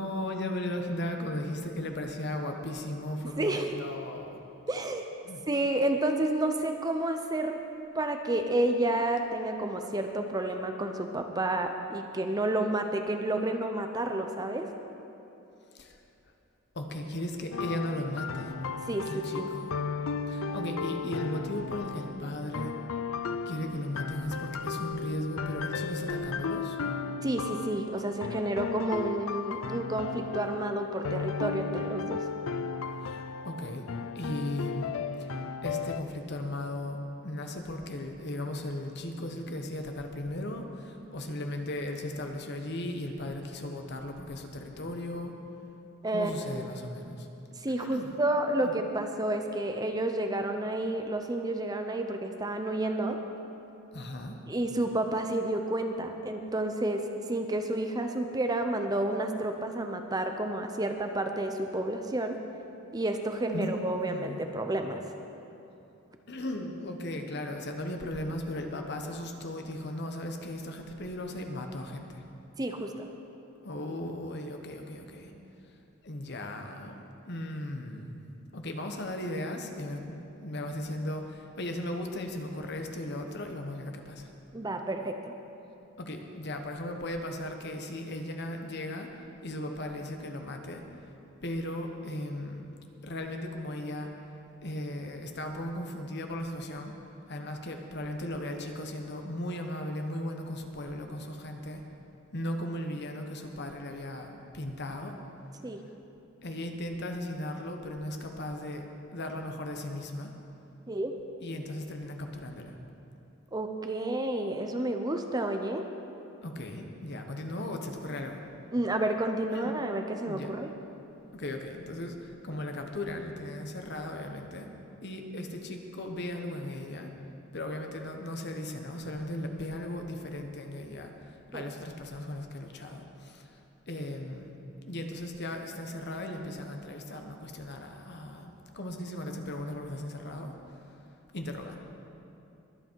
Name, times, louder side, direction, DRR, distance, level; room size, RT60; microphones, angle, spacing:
voice 1, 0.0-4.4 5.2-5.4 15.7-16.0 16.7-18.6 19.0-19.7 20.3-22.7 23.5-26.8 33.0-33.9 34.1-45.3 46.1-47.3 47.8-48.1 48.6-48.7 53.9-54.4 63.5-64.6 66.3-72.2 73.6-75.3 76.0-78.2 78.5-84.3 86.0-90.8 91.4-92.6 93.0-94.1 94.6-96.9 97.3-101.8 102.3-105.2 106.4-108.9 109.1-110.3 111.4-112.7 116.4-118.4 119.5-119.7 120.2-120.5 121.3-124.7 125.0-127.1 127.5-133.6 133.9-134.5 134.9-140.5 141.3-141.8, left 1 dB, 55° left, 4 dB, 1.1 m, -37 dB
voice 2, 3.4-3.7 4.7-5.0 5.5-7.6 7.9-14.7 18.9-19.5 27.2-32.2 46.0-46.6 47.6-53.2 54.5-57.0 57.3-62.4 62.9-65.0 72.6-73.1 84.5-85.3 105.6-105.8 110.9-111.1 113.5-115.8 118.7-120.7 131.5-131.7, right 1 dB, 20° right, 5 dB, 0.6 m, -30 dB
sound 1, 17.5-36.0, left 5 dB, 75° left, 0.4 m, -35 dB
22.5 x 8.2 x 4.6 m, 2.8 s
head